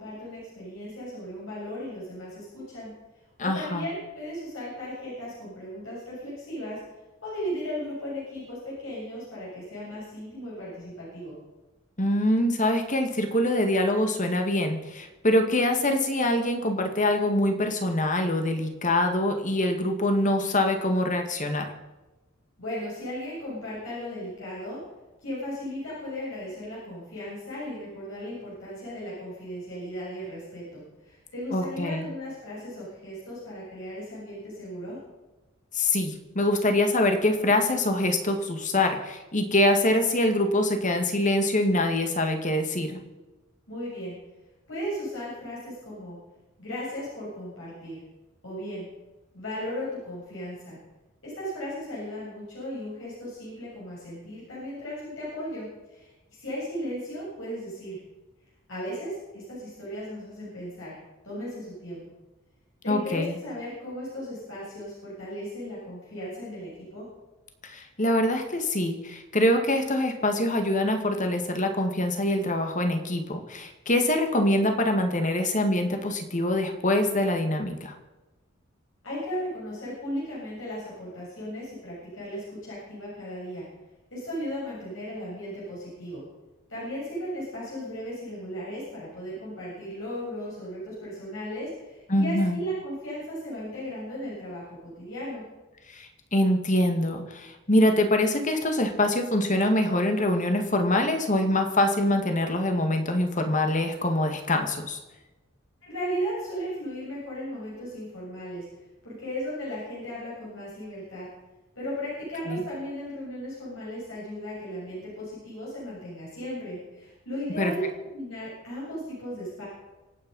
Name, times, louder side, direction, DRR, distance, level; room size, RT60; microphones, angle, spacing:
voice 1, 0.0-2.9 3.4-6.8 7.2-11.3 22.6-24.8 25.2-35.0 43.7-44.1 44.7-46.2 46.6-48.0 48.4-48.8 49.3-50.8 51.2-56.1 56.4-58.0 58.7-60.9 61.2-62.0 62.8-67.1 79.0-83.6 84.1-86.2 86.7-95.4 105.8-108.7 109.0-111.3 111.8-117.8 118.1-119.7, equal, 70° left, -7 dB, 7.6 m, -36 dB
voice 2, 3.4-3.8 12.0-21.7 31.5-32.1 35.7-43.0 62.9-63.4 67.7-77.9 92.1-92.6 95.9-105.0 112.5-112.6 117.6-117.7, left 1 dB, 40° left, 5 dB, 2.2 m, -24 dB
26.0 x 9.3 x 5.6 m, 1.1 s
head